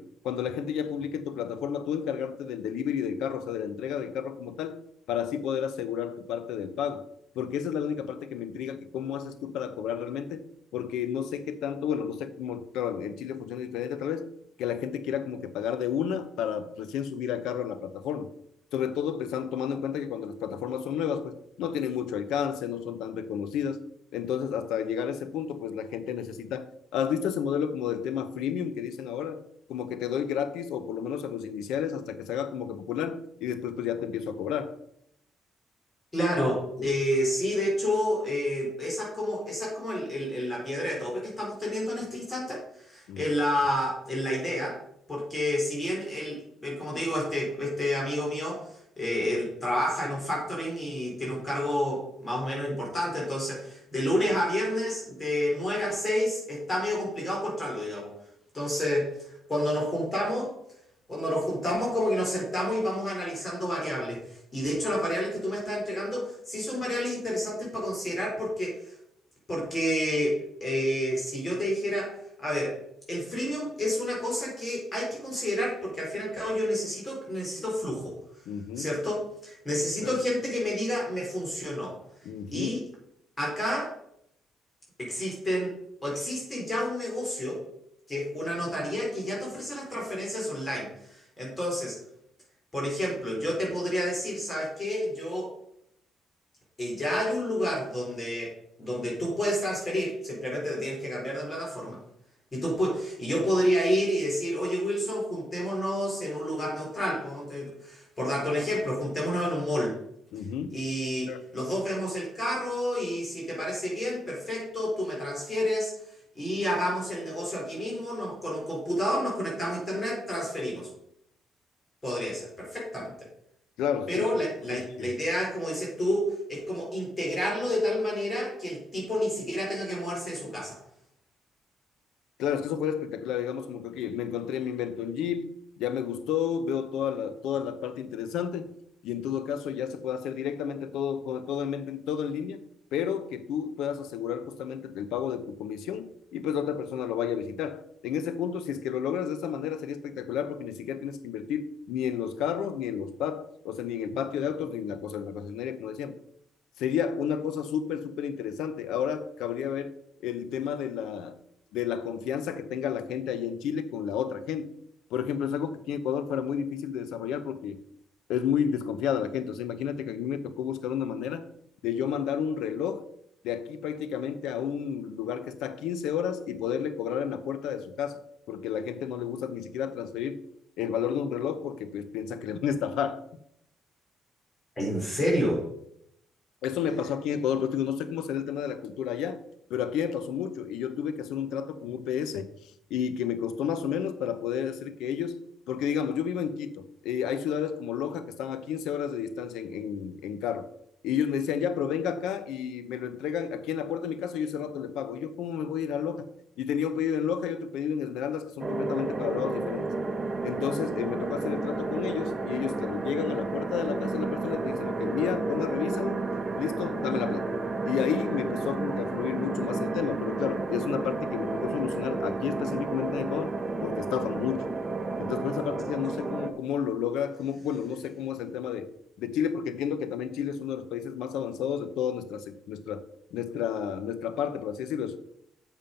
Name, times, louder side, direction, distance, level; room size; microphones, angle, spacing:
voice 1, 0.0-4.8 5.1-7.0 7.3-14.3 14.6-18.3 18.7-23.9 24.1-29.4 29.7-34.7 43.1-43.2 78.5-78.9 80.0-80.2 82.2-82.8 110.3-110.8 111.3-111.4 123.8-124.2 124.7-125.1 132.4-138.7 139.0-142.6 142.9-156.2 156.8-160.0 160.2-161.4 161.7-164.7 165.1-167.8 168.3-171.5 171.8-173.1 173.4-178.2 178.5-180.4 180.8-183.2 186.6-189.4 189.7-192.5 192.9-200.7 201.0-206.3 206.6-209.9 210.4-216.2 216.5-217.5 217.8-223.5 223.8-224.7 225.2-228.9 229.2-235.2, left 8 dB, 90° left, 0.7 m, -31 dB
voice 2, 36.1-44.8 45.1-58.1 58.5-60.5 61.1-68.8 69.5-72.2 72.4-72.8 73.1-78.2 78.8-82.0 82.5-82.8 83.4-84.0 85.0-85.7 86.0-87.6 88.1-92.0 92.7-95.5 96.8-102.0 102.5-110.0 110.7-115.9 116.4-120.9 122.0-123.1 124.1-130.8 184.8-185.6, equal, 25° left, 4.1 m, -30 dB
sound 1, 208.6-226.5, right 3 dB, 30° right, 1.2 m, -31 dB
7.3 x 7.1 x 5.2 m
cardioid pair, 90°, 0 cm